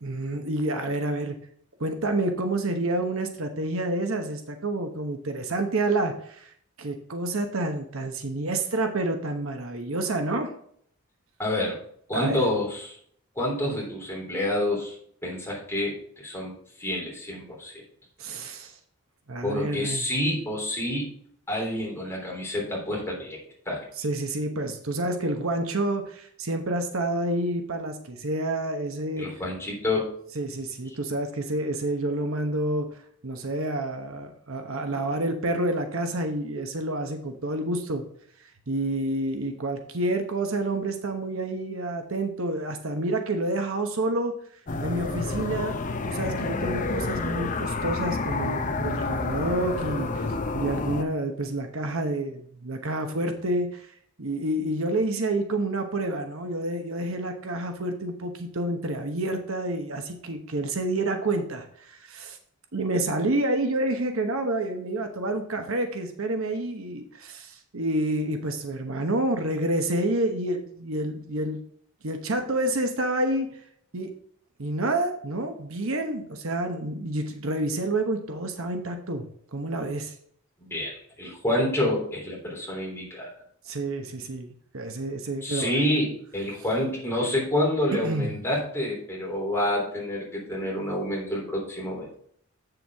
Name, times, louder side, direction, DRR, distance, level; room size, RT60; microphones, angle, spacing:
voice 1, 0.0-1.4 1.8-10.5 12.1-12.4 18.2-18.8 19.3-20.1 24.0-29.3 30.4-38.0 38.4-44.3 44.8-45.7 46.0-50.3 50.5-53.9 54.2-62.4 62.7-71.6 72.0-73.5 73.9-74.1 74.6-80.1 83.6-85.8 88.0-88.3, right 2 dB, 65° right, 6 dB, 1.0 m, -29 dB
voice 2, 11.4-11.8 12.1-13.0 13.3-14.9 15.2-16.5 16.8-17.8 19.4-21.1 21.5-23.4 23.6-23.8 29.2-30.1 30.9-31.0 80.6-83.3 85.4-92.1, left 1 dB, 10° left, -4 dB, 3.3 m, -28 dB
sound 1, 44.7-51.0, left 3 dB, 35° left, 0.6 m, -29 dB
8.0 x 6.8 x 3.5 m, 0.63 s
head